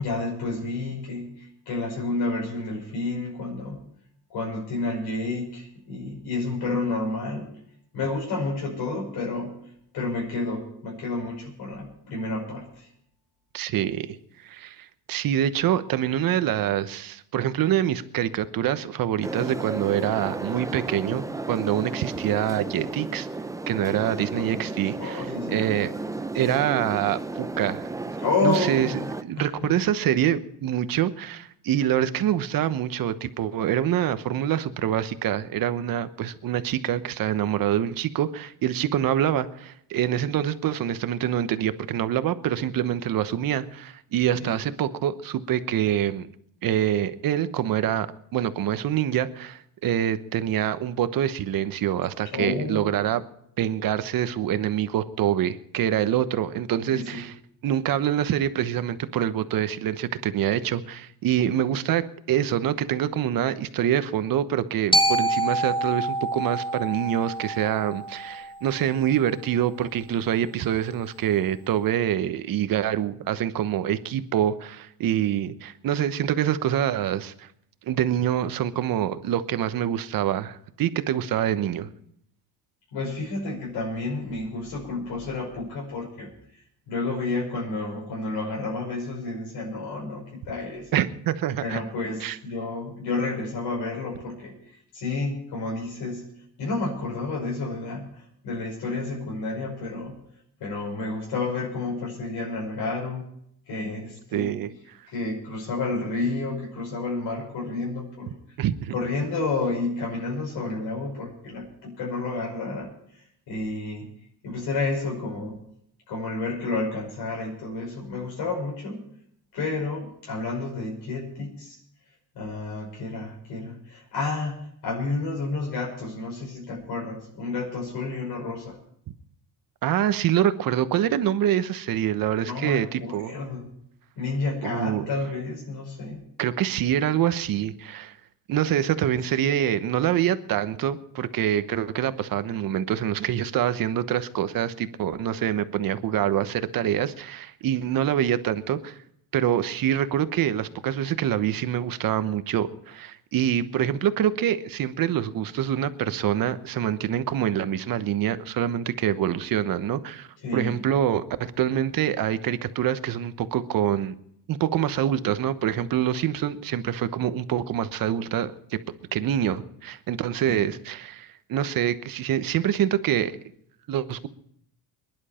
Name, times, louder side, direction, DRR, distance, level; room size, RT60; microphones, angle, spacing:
voice 1, 0.0-3.8 4.3-7.5 7.9-9.6 9.9-12.9 24.1-24.5 25.0-25.7 28.2-29.0 29.4-29.7 44.4-44.6 52.2-53.0 56.9-57.2 82.9-86.6 86.9-90.9 91.6-94.5 94.9-96.3 96.6-100.2 100.6-103.2 103.7-104.6 105.1-108.3 108.9-114.1 114.4-115.6 116.1-119.1 119.5-121.8 122.4-128.8 132.4-133.7 134.2-136.2 160.4-160.8 170.4-170.6, left 3 dB, 65° left, -2 dB, 5.6 m, -30 dB
voice 2, 13.5-14.2 14.4-23.3 23.7-25.9 26.3-28.9 29.2-46.3 46.6-53.2 53.6-57.3 57.6-77.5 77.9-81.9 90.9-91.8 92.2-92.4 104.3-104.7 108.6-108.9 129.8-133.4 134.6-135.1 136.4-138.2 138.5-149.0 149.3-164.1 164.5-168.8 169.1-173.4 173.9-174.3, right 10 dB, 55° right, 12 dB, 1.1 m, -25 dB
sound 1, 19.2-29.2, right 2 dB, 10° right, 0.5 m, -33 dB
Glockenspiel, 64.9-69.0, right 1 dB, 10° left, 1.7 m, -26 dB
22.0 x 11.0 x 4.4 m, 0.69 s
cardioid pair, 105°, 42 cm